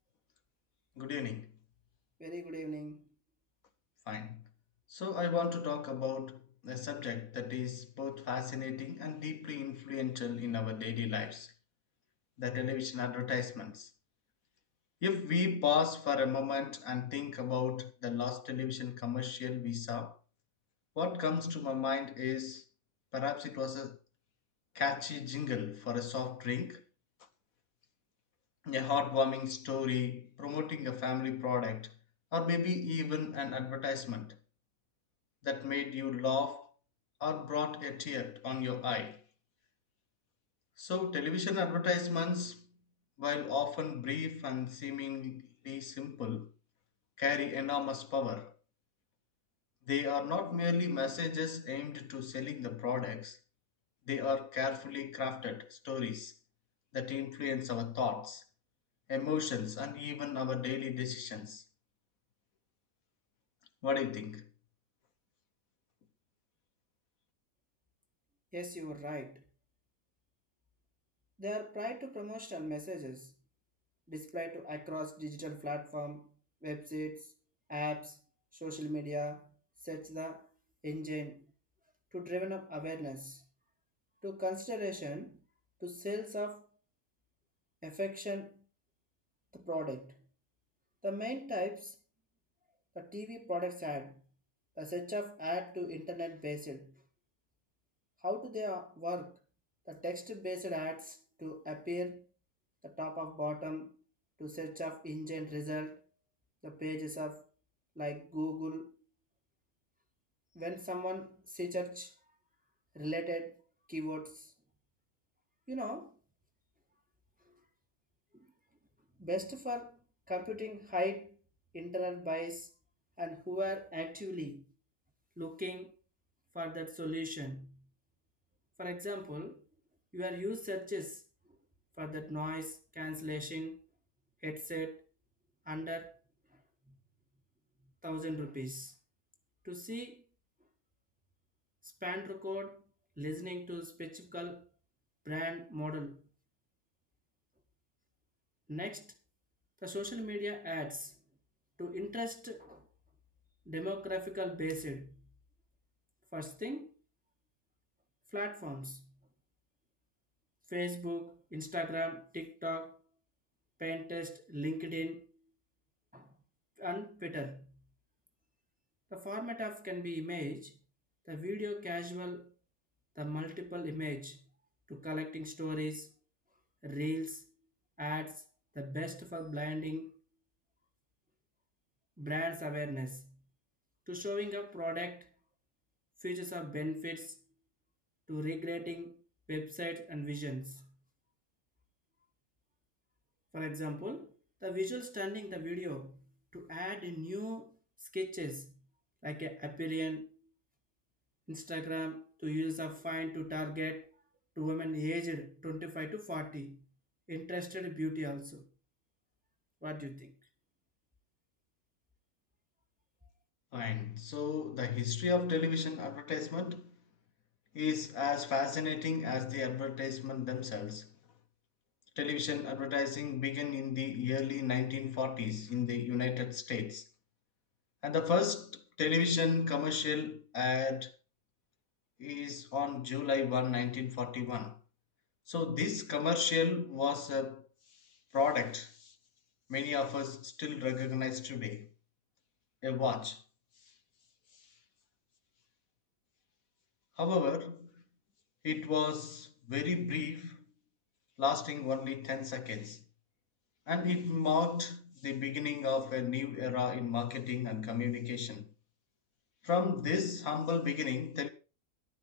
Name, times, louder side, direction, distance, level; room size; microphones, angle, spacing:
voice 1, 1.0-1.4 4.1-4.4 4.9-11.5 12.4-13.9 15.0-20.2 21.0-22.6 23.1-24.0 24.7-26.8 28.6-31.9 32.3-34.4 35.4-36.7 37.2-39.2 40.8-42.6 43.2-46.5 47.2-48.5 49.9-53.4 54.1-56.3 56.9-58.4 59.1-61.6 63.8-64.5 213.7-216.9 217.7-221.1 222.2-227.0 228.0-231.1 232.2-234.8 235.5-237.7 238.3-239.1 239.7-241.9 242.8-243.4 247.2-247.9 248.6-250.6 251.4-253.0 253.9-258.7 259.6-261.5, left 6 dB, 70° left, 1.4 m, -34 dB
voice 2, 2.2-3.0 68.5-69.4 71.4-73.3 74.1-76.3 76.6-77.3 77.7-78.2 78.6-79.5 79.8-80.5 80.8-81.4 82.1-83.4 84.2-85.4 85.8-86.7 87.8-88.6 89.5-90.2 91.0-91.9 92.9-94.2 94.8-97.0 98.2-99.4 99.9-102.3 102.8-103.9 104.4-106.0 106.6-107.4 107.9-109.0 110.5-112.1 112.9-113.6 113.9-114.5 115.7-116.1 119.2-120.0 120.3-121.4 121.7-122.7 123.2-124.6 125.4-125.9 126.5-127.8 128.8-129.6 130.1-131.2 132.0-133.8 134.4-135.0 135.7-136.2 136.9-137.0 138.0-138.9 139.6-140.2 142.0-142.8 143.2-144.6 145.2-146.2 148.7-149.1 149.8-151.1 151.8-152.8 153.6-155.2 156.3-156.9 158.3-159.1 160.7-163.0 163.8-165.2 166.1-166.3 166.8-167.8 169.1-170.7 171.3-172.5 173.1-174.4 174.9-176.1 176.8-177.4 178.0-178.4 178.7-180.1 182.2-183.4 184.1-185.3 186.2-187.3 188.3-189.2 189.5-190.9 193.5-194.3 194.6-196.2 196.5-197.8 198.1-198.7 199.2-200.3 201.5-204.1 204.6-206.8 207.3-208.7 209.8-210.3, left 1 dB, 5° right, 1.6 m, -39 dB
13.5 x 12.0 x 4.4 m
omnidirectional pair, 1.6 m